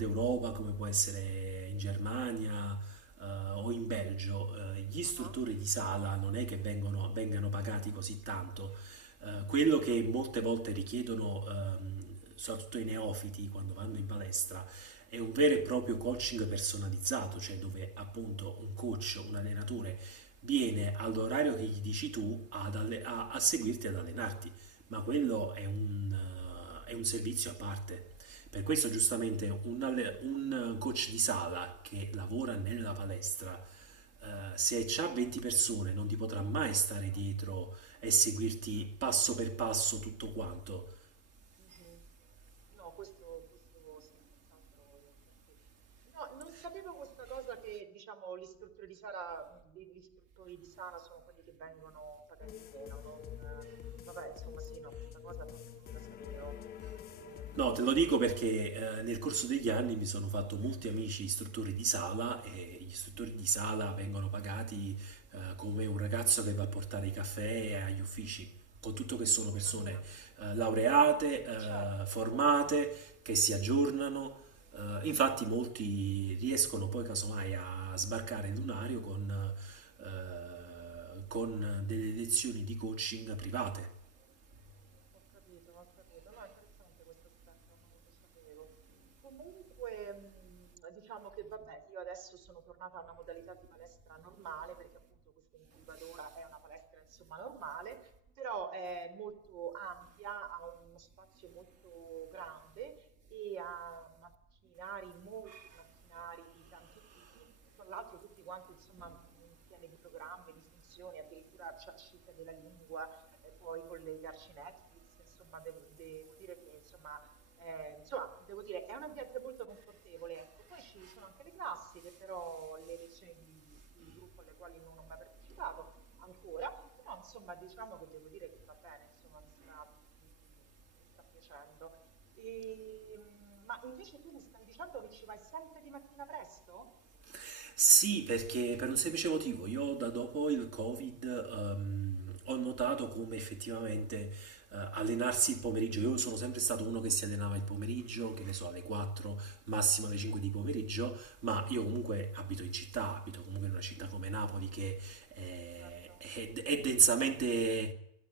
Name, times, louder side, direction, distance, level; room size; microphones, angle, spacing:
voice 1, 0.0-24.5 24.9-33.9 34.2-40.8 57.5-68.5 68.8-74.3 74.7-83.9 105.5-105.6 121.0-121.1 137.3-157.9, right 4 dB, 35° right, 2.6 m, -34 dB
voice 2, 5.0-5.4 29.3-29.6 30.0-30.2 37.1-37.2 38.8-38.9 41.6-42.0 42.7-43.4 43.7-44.1 44.5-45.1 46.1-53.7 54.0-54.9 55.2-56.6 57.1-57.6 69.5-70.1 71.6-72.6 85.5-87.1 87.5-88.0 88.3-88.7 89.2-94.9 95.5-98.1 98.4-104.3 104.6-107.5 107.8-117.2 117.6-125.9 126.2-126.7 127.0-128.5 128.8-130.6 131.3-131.9 132.4-136.9 150.0-150.4 155.8-156.2, right 7 dB, 70° right, 4.1 m, -47 dB
sound 1, 52.4-58.4, left 10 dB, 20° left, 0.7 m, -46 dB
21.0 x 13.5 x 9.6 m
supercardioid pair, 160°, 43 cm